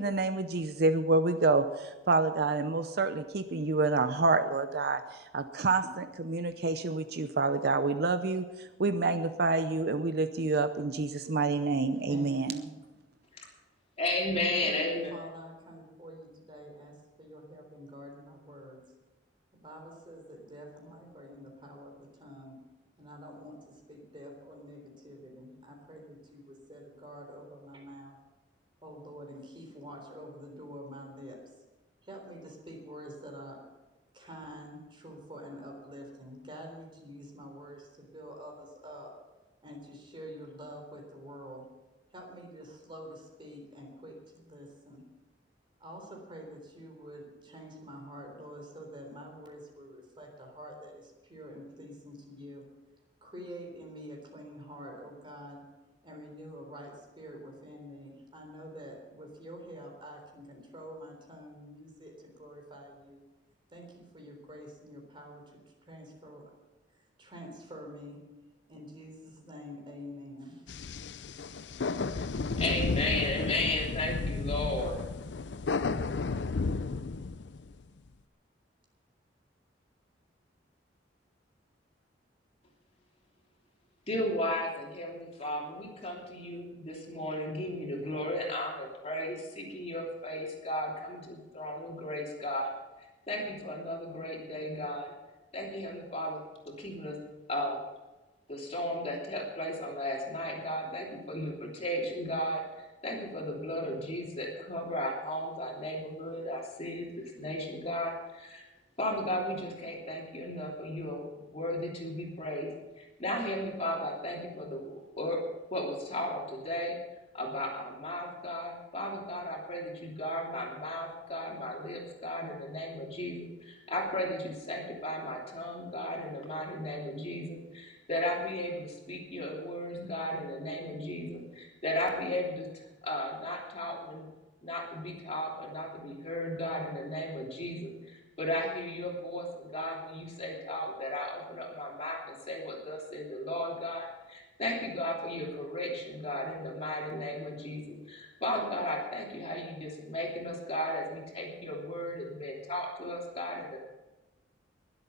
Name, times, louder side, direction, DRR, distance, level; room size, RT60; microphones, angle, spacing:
voice 1, 0.0-5.0 5.3-12.6, right 3 dB, 60° right, 10 dB, 0.7 m, -28 dB
voice 2, 12.1-12.7 14.6-18.8 19.5-22.6 23.0-28.2 28.8-31.4 32.0-33.6 34.1-39.1 39.6-41.7 42.1-45.0 45.8-52.6 53.2-55.6 56.0-63.2 63.7-66.5 67.2-68.2 68.7-70.8, equal, 30° right, 2 dB, 3.8 m, -47 dB
voice 3, 14.0-15.1 72.6-75.0 84.1-92.7 93.3-95.1 95.5-97.2 97.5-97.8 98.5-108.7 109.0-112.7 113.0-115.4 115.7-117.0 117.3-132.7 133.0-134.3 134.6-153.8, left 1 dB, 35° left, -1 dB, 3.1 m, -35 dB
sound 1, 70.7-77.8, left 3 dB, 70° left, 0.6 m, -33 dB
21.5 x 8.1 x 5.7 m, 1.1 s
head